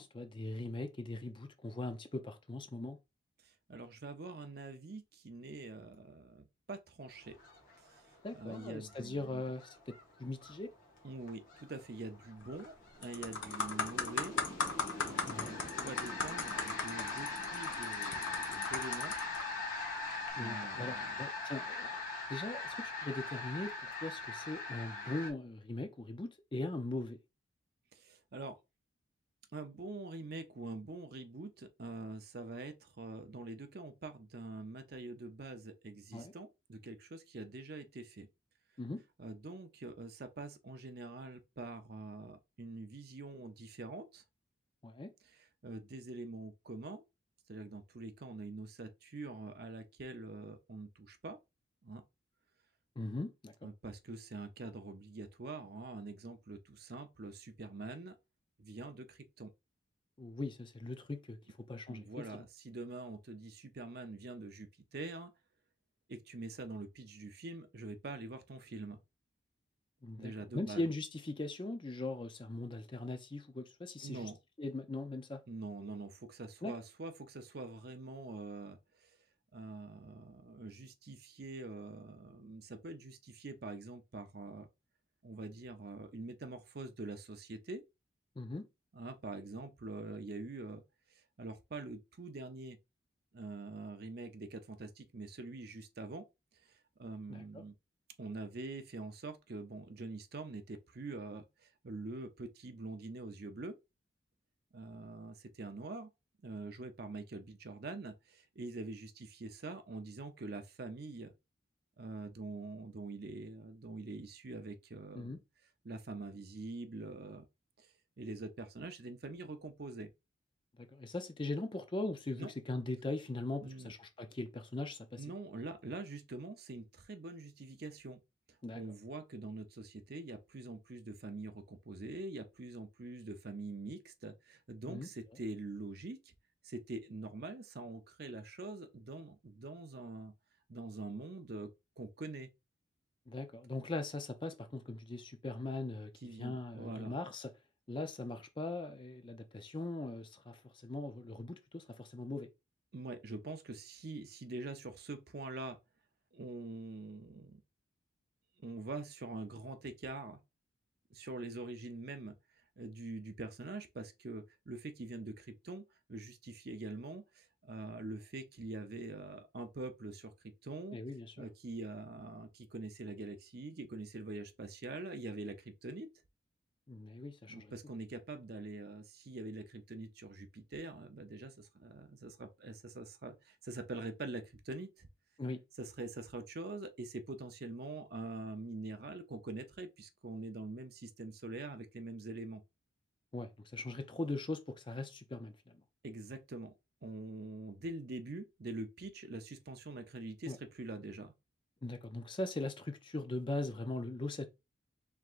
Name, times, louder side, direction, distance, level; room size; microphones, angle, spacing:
voice 1, 0.0-3.0 8.2-10.7 15.3-15.5 20.4-22.0 22.3-27.2 36.1-36.3 38.8-39.0 44.8-45.1 53.0-53.5 60.2-61.4 61.7-62.1 62.3-62.4 70.0-74.3 74.6-75.4 76.6-76.7 88.4-88.7 97.3-97.6 115.2-115.4 120.8-125.2 128.6-128.8 134.9-135.1 143.3-146.1 146.4-147.5 147.9-152.5 170.9-171.5 176.9-177.7 185.4-185.6 193.3-195.8 200.5-200.6 201.8-204.5, left 2 dB, 25° left, 0.4 m, -40 dB
voice 2, 3.4-7.4 7.8-9.4 11.0-12.7 13.0-14.4 14.6-14.8 15.0-19.1 20.4-21.2 27.9-28.6 29.5-38.3 39.2-44.2 45.2-47.0 47.5-51.4 51.8-52.0 53.6-58.2 58.6-59.5 61.9-65.3 66.1-69.0 70.2-70.8 74.0-74.4 75.5-79.1 79.5-84.7 85.2-87.8 88.9-90.8 91.4-92.8 93.3-96.3 97.0-97.7 98.2-103.8 104.7-106.1 106.4-111.3 112.0-115.4 115.8-117.5 117.8-117.9 118.2-120.1 122.3-122.5 123.6-123.9 125.2-128.2 128.7-136.2 136.6-140.3 140.7-141.7 142.0-142.5 146.2-147.1 152.9-155.8 156.3-157.6 158.6-160.4 161.1-162.4 162.8-165.8 166.1-171.0 171.4-176.1 177.5-185.1 185.8-192.6 196.0-196.7 197.0-201.3, right 2 dB, 50° right, 0.6 m, -45 dB
sound 1, 7.3-25.3, left 3 dB, 45° left, 1.4 m, -42 dB
sound 2, 12.4-12.7 13.0-19.4 20.1-20.3, left 4 dB, 70° left, 0.9 m, -37 dB
4.6 x 3.6 x 2.5 m
head